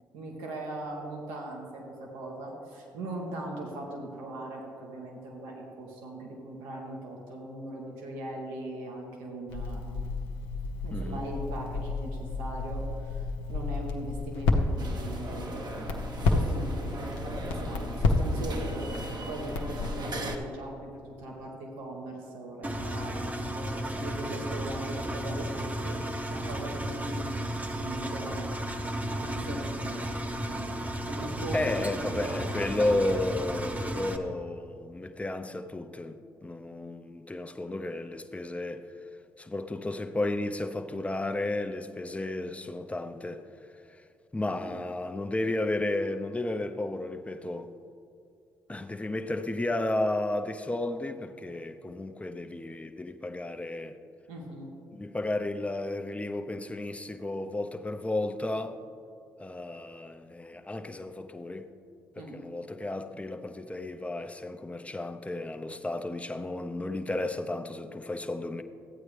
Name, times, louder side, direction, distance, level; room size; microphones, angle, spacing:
voice 1, 0.1-9.9 10.8-15.7 16.3-17.1 17.5-18.9 19.2-28.7 29.1-30.8 31.0-33.1 44.6-44.8 54.3-54.7 62.2-62.4, right 1 dB, 85° right, 1.5 m, -40 dB
Crackle, 9.5-20.3, left 3 dB, 80° left, 0.8 m, -31 dB
voice 2, 10.9-11.2 31.5-38.9 39.4-43.5 44.3-47.7 48.7-54.0 54.9-58.8 59.4-61.7 62.2-68.6, left 2 dB, 15° left, 0.7 m, -33 dB
sound 1, 14.8-20.4, right 2 dB, 55° right, 1.0 m, -39 dB
Engine, 22.6-34.2, right 1 dB, 20° right, 0.9 m, -34 dB
14.0 x 8.7 x 3.3 m
hypercardioid pair, 55°, 8 cm